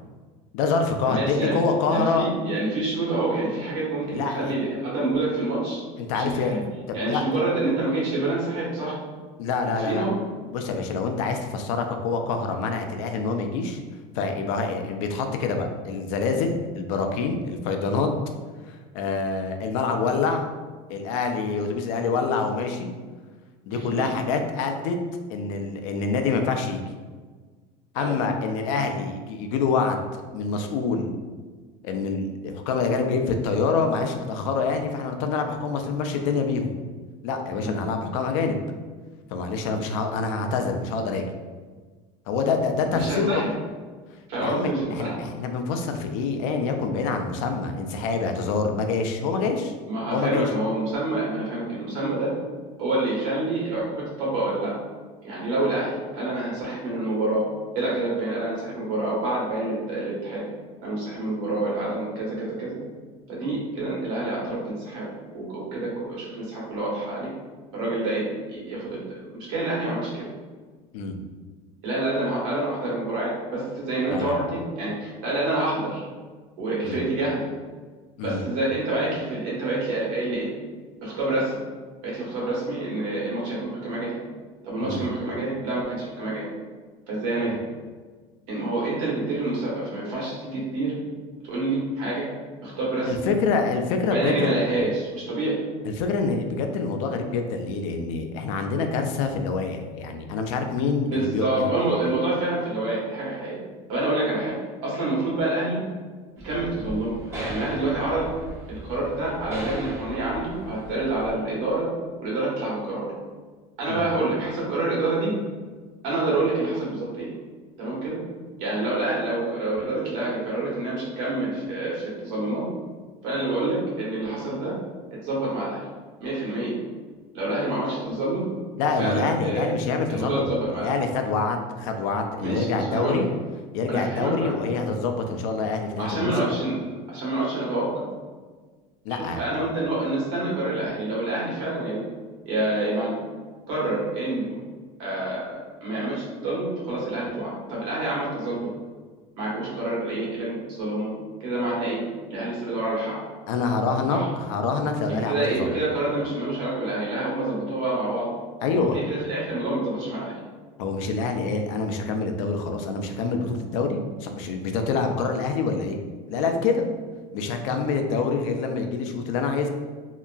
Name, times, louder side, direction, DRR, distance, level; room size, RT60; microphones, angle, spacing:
voice 1, 0.5-2.3 4.1-4.6 6.0-6.6 6.9-7.2 9.4-10.1 10.5-13.8 14.1-18.1 18.7-20.5 20.9-22.9 23.7-25.0 25.3-26.8 27.9-30.1 30.3-31.1 31.8-36.8 37.2-38.6 39.3-41.3 42.3-43.4 44.4-49.7 50.1-50.5 70.9-71.2 74.1-74.4 76.8-77.0 78.2-78.4 84.8-85.0 93.1-94.6 95.9-101.7 102.1-102.2 113.9-114.1 128.8-133.3 133.7-136.5 139.0-139.4 153.5-155.8 158.6-159.0 160.8-166.0 166.3-166.9 167.3-169.7, left 4 dB, 85° left, 5 dB, 0.4 m, -26 dB
voice 2, 1.0-1.6 1.9-5.8 6.1-6.6 6.9-9.0 9.8-10.1 23.7-24.1 28.0-28.2 37.6-37.7 42.9-43.5 44.3-45.1 49.9-52.3 52.8-53.8 54.2-54.7 55.2-57.4 57.7-60.4 60.8-62.8 63.3-65.1 65.3-67.3 67.7-69.0 69.3-70.2 71.8-76.0 76.6-77.5 78.2-80.5 81.0-81.6 82.0-84.1 84.6-86.5 87.1-87.6 88.5-90.9 91.4-92.2 92.6-93.3 94.1-95.5 101.1-103.6 103.9-104.5 104.8-105.8 106.4-108.3 108.7-111.9 112.2-113.1 113.8-115.3 116.0-117.3 117.8-118.2 118.6-122.6 123.2-124.7 125.2-125.8 126.2-126.7 127.3-128.4 129.0-129.7 130.1-130.9 132.4-133.2 133.9-134.5 136.0-138.0 139.1-142.0 142.4-143.1 143.7-144.6 145.0-148.7 149.4-151.1 151.4-152.0 152.3-153.2 154.1-154.3 155.1-158.3 158.7-160.3, right 2 dB, 85° right, -6 dB, 1.2 m, -27 dB
sound 1, 106.4-111.3, right 1 dB, 15° right, 0.4 m, -38 dB
2.8 x 2.4 x 2.2 m, 1.4 s
cardioid pair, 160°, 17 cm